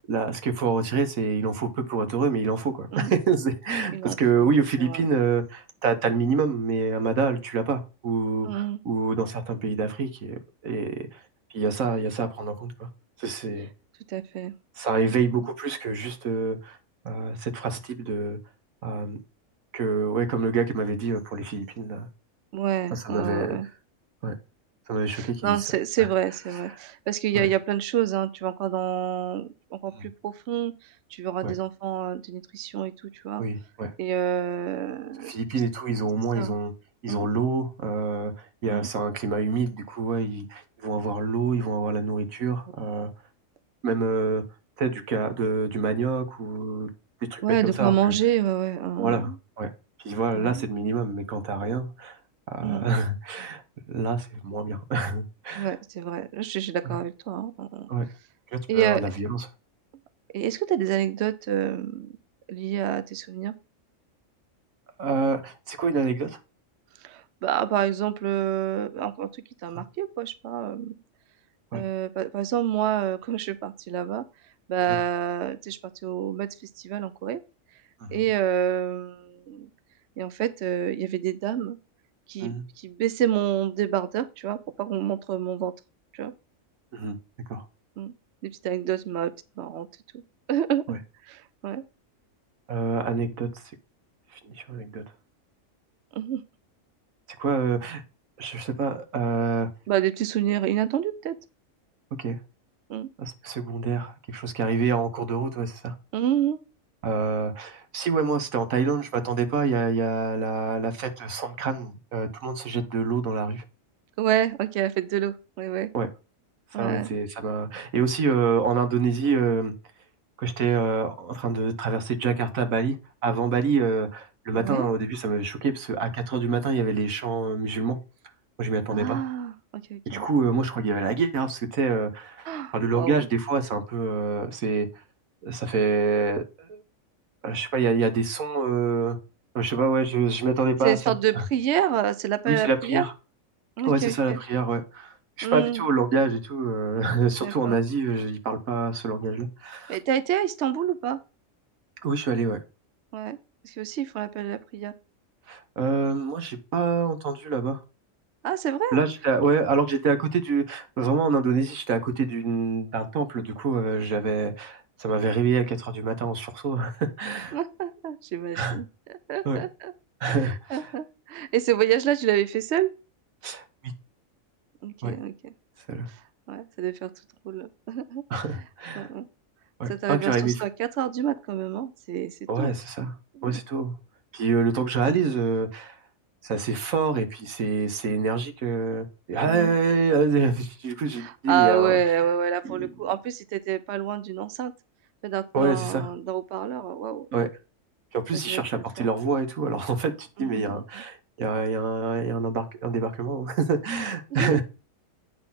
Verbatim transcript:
Là, ce qu'il faut en retirer, c'est il en faut peu pour être heureux, mais il en faut, quoi. C'est Il parce en que faut, oui, aux c'est vrai. Philippines, heu, tu as tu as le minimum, mais à Mada, tu l'as pas ou Mmh. ou dans certains pays d'Afrique et et puis il y a ça il y a ça à prendre en compte, quoi. Ça c'est Tout à fait. ça éveille beaucoup plus que juste, heu heu, cette phrase type de, hem, que ouais, comme le gars qui m'avait dit, heu, pour les Philippines, là. Ça, Ouais, ça ouais, ouais, m'avait ouais. ouais, ça m'avait choqué qu'il Non, dise ça. c'est c'est vrai, c'est vrai. Parce qu'il y a il Ouais, y a plein de choses, hein, tu vas encore dans encore plus profond, tu verras ouais, des enfants, heu, dénutrition et tout, tu vois? oui, ouais. Et heu, Philippines et tout, ils ont au c'est moins ils ça. ont ils ont Mmh, l'eau, heu, il y a mmh, c'est un climat humide, du coup, ouais, ils ils vont avoir l'eau, ils vont avoir la nourriture, heu, même, heu, tu sais, du ca de du manioc ou des trucs bêtes ouais, comme de quoi ça, après manger, ouais, ouais, hein, voilà, ouais. Puis voilà, là, c'est le minimum, mais quand tu as rien, heu, mmh. là, c'est moins bien. Ouais, c'est vrai. Là, je suis je suis d'accord Ouais, avec toi, hein, mmh mh. ouais. Là, tu peux Et avoir de heu, la violence. et est-ce que tu as des anecdotes, hem, liées à tes souvenirs? Heu, c'est quoi une anecdote? Bah, par exemple, heu, un un truc qui t'a marqué quoi, je sais pas, hem, Ouais, heu, par par exemple moi, heu, quand je suis partie là-bas, ouais. bah, tu sais, je suis partie au Met Festival en Corée Mmh et mh. hem et en fait, heu, il y avait des dames Mmh qui mh. qui baissaient mon débardeur, tu vois? Pour pas qu'on montre mon ventre, tu vois? Mmh mh. D'accord. Mmh. Des petites anecdotes ma petites marrantes et tout. Ouais. Ouais. Heu, anecdote, c'est définition anecdote. C'est quoi, heu, je sais pas, heu, Bah, des petits souvenirs inattendus peut-être? OK, Mmh. aspect secondaire, quelque chose qui est arrivé en cours de route, ouais, c'est ça? Mmh mh. Heu, si, ouais, moi, c'était en Thaïlande, je m'attendais pas, il y a il y a la la fête Songkran, heu, tout le monde se jette de l'eau dans la rue. Ouais, OK, la fête de l'eau. Ouais, ouais. Ouais, ça, ouais, Ouais. c'est ça m'a et aussi, heu, en Indonésie, hem, quand j'étais, heu, en train de traverser Jakarta, Bali, avant Bali, heu, le matin, Ouais. au début, ça m'avait choqué parce qu'à quatre heures du matin, il y avait les chants, heu, musulmans. Moi, je m'y attendais pas Ah! OK, et du OK. coup, heu, moi, je croyais qu'il y avait la guerre parce que, tu sais, heu, enfin, le langage, Waouh! des fois, c'est un peu, heu, c'est ça fait, heu, je sais pas, il y a il y a des sons, heu, je sais pas, ouais, je je m'attendais C'est pas une à ça. sorte de prière, heu, c'est l'appel Oui, à c'est la la prière? prière. Ouais, OK, c'est ça, la OK. prière, ouais. Je suis pas habitué Mmh. au langage et tout, heu, surtout en D'accord. Asie, heu, ils parlent pas ce langage-là. Et tu as été à Istanbul ou pas? Oui, je suis allé, ouais. Ouais, parce qu'aussi ils font l'appel à la prière. Heu, moi, j'ai pas entendu là-bas. Ah, c'est vrai? Là, j'étais à ouais, alors que j'étais à côté du vraiment en Indonésie, j'étais à côté d'une d'un temple, du coup, heu, j'avais ça m'avait réveillé à quatre heures du matin en sursaut. J'imagine. Ouais. Et ce voyage-là, tu l'avais fait seul? Oui, OK, ouais, OK. c'est Ouais, ça devait faire tout drôle. Mmh mh. ouais. Ça Ah, t'arrive tu un aurais aimé sursaut f à quatre heures du mat quand même, hein? C'est c'est ouais, tôt. c'est ça. Ouais, Mmh. c'est tout. Puis, heu, le temps que je réalise, heu, c'est assez fort et puis c'est c'est énergique, heu, Mmh. du coup, j'ai dit: «Il y Ah a un ouais, ouais, ouais, là pour le coup. En plus, si tu étais pas loin d'une enceinte, enfin d'un ouais, c'est ça, d'un d'un haut-parleur, waouh, ouais. Puis en ça plus, ils devait cherchent à être porter fort. leur voix et tout, alors en fait, tu te dis: «Mais il y a Mmh un mh. il y a il y a un il y a un embarque un débarquement».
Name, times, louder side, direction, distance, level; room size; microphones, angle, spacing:
voice 1, 0.1-11.2 11.5-12.9 13.2-13.7 14.8-16.8 17.0-18.4 18.8-19.2 19.7-22.1 22.9-23.6 24.2-24.3 24.9-25.6 27.3-27.5 30.0-30.1 31.4-31.5 33.4-33.9 35.2-36.7 37.0-43.1 43.8-44.4 44.8-46.9 47.3-48.1 49.0-49.3 49.6-49.7 50.0-52.2 52.5-53.6 53.9-55.7 56.8-56.9 57.9-58.0 58.5-59.4 65.0-66.4 71.7-71.8 74.9-75.0 78.0-78.2 82.4-82.6 86.9-87.2 87.5-87.6 90.9-91.0 92.7-93.6 94.3-95.0 97.4-98.0 98.4-99.7 102.2-102.4 103.2-105.9 107.0-113.6 115.9-116.1 116.7-119.7 120.4-123.0 123.2-128.0 128.6-129.2 130.1-132.5 132.7-134.9 135.4-136.8 137.4-139.2 139.5-141.0 141.3-141.4 142.5-143.1 143.8-150.0 152.0-152.6 155.5-157.8 158.9-167.6 168.5-168.8 169.4-169.6 170.2-170.9 173.4-173.9 175.0-175.1 175.9-176.1 178.3-179.1 179.8-180.6 182.5-183.1 183.4-183.9 184.3-186.0 186.4-192.0 192.7-192.9 195.5-196.1 197.3-197.5 198.1-204.6, right 5 dB, 85° right, 1.5 m, -26 dB
voice 2, 3.9-4.5 4.8-5.0 8.5-8.8 14.1-14.5 15.1-15.5 22.5-23.7 25.1-33.4 34.0-35.3 36.4-36.5 37.1-37.3 38.7-38.9 47.4-49.3 50.3-50.6 52.6-52.9 55.5-57.9 58.7-59.0 60.3-62.1 62.5-63.5 67.0-69.3 69.6-70.9 71.7-74.2 74.7-76.5 76.8-77.4 78.1-79.7 80.2-81.8 82.3-85.7 86.1-86.3 88.0-88.1 88.4-89.9 90.5-91.8 96.2-96.4 99.9-101.4 102.9-103.1 106.1-106.6 114.2-115.9 116.7-117.1 124.5-124.9 128.9-130.2 132.5-133.3 140.8-143.1 143.8-144.4 145.4-145.8 147.4-147.8 149.9-151.2 153.1-153.4 153.6-154.9 158.4-159.0 167.5-169.9 170.3-172.9 174.8-175.5 176.1-177.1 177.4-178.2 179.0-179.3 179.9-182.7 183.3-183.6 189.4-189.7 191.2-194.7 195.2-197.5 198.5-199.1 200.4-201.0 204.3-204.6, right 11 dB, 65° right, 0.8 m, -28 dB
8.8 x 4.1 x 5.6 m
omnidirectional pair, 1.4 m